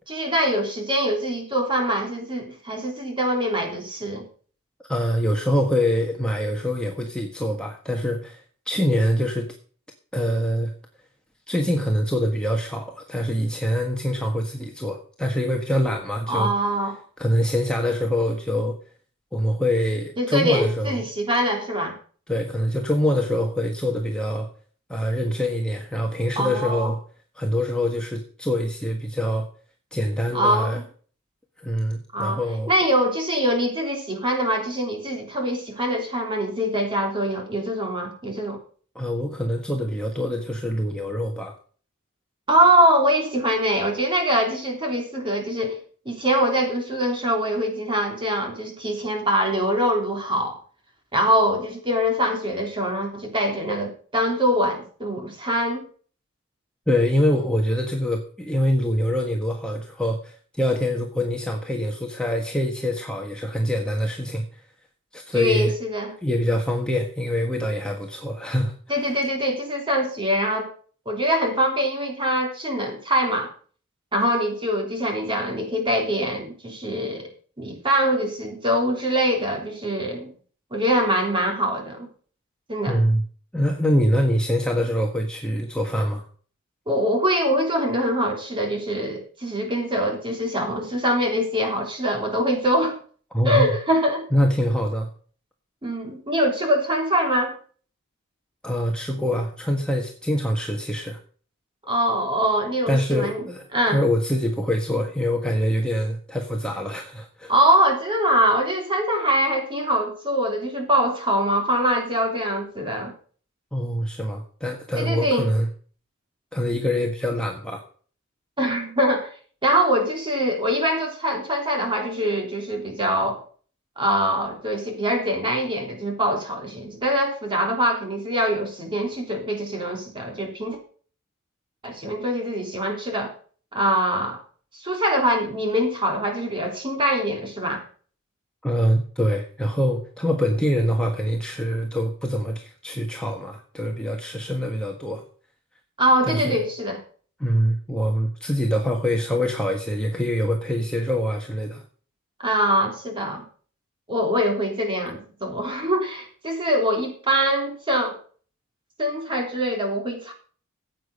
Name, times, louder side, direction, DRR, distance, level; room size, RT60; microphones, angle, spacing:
voice 1, 0.1-4.2 16.3-17.0 20.2-22.0 26.4-26.9 30.3-30.8 32.1-32.4 32.7-38.6 42.5-45.8 46.1-50.6 51.1-55.9 65.3-66.1 68.9-70.7 71.1-73.5 74.1-77.3 77.6-80.3 80.7-82.1 82.7-83.0 86.9-93.0 93.5-94.3 95.8-97.6 101.9-103.4 103.7-104.0 107.5-113.1 115.0-115.5 118.6-119.3 119.6-123.4 124.0-130.8 131.8-133.3 133.7-134.4 134.7-137.8 146.0-147.0 152.4-153.5 154.1-158.2 159.0-160.3, equal, 25° right, 2 dB, 3.5 m, -23 dB
voice 2, 4.9-9.5 10.1-10.7 11.5-16.7 17.2-18.8 19.3-21.1 22.3-24.5 24.9-27.0 27.3-29.5 29.9-30.8 31.6-32.7 38.9-41.5 56.9-64.6 65.1-65.7 66.2-68.8 82.9-83.2 83.5-86.3 93.3-93.7 94.3-95.1 98.6-101.2 102.9-107.5 113.7-115.7 116.5-117.8 138.6-145.3 146.3-146.6 147.4-151.8, equal, 5° left, 0 dB, 1.5 m, -24 dB
15.5 x 8.6 x 5.4 m, 0.43 s
head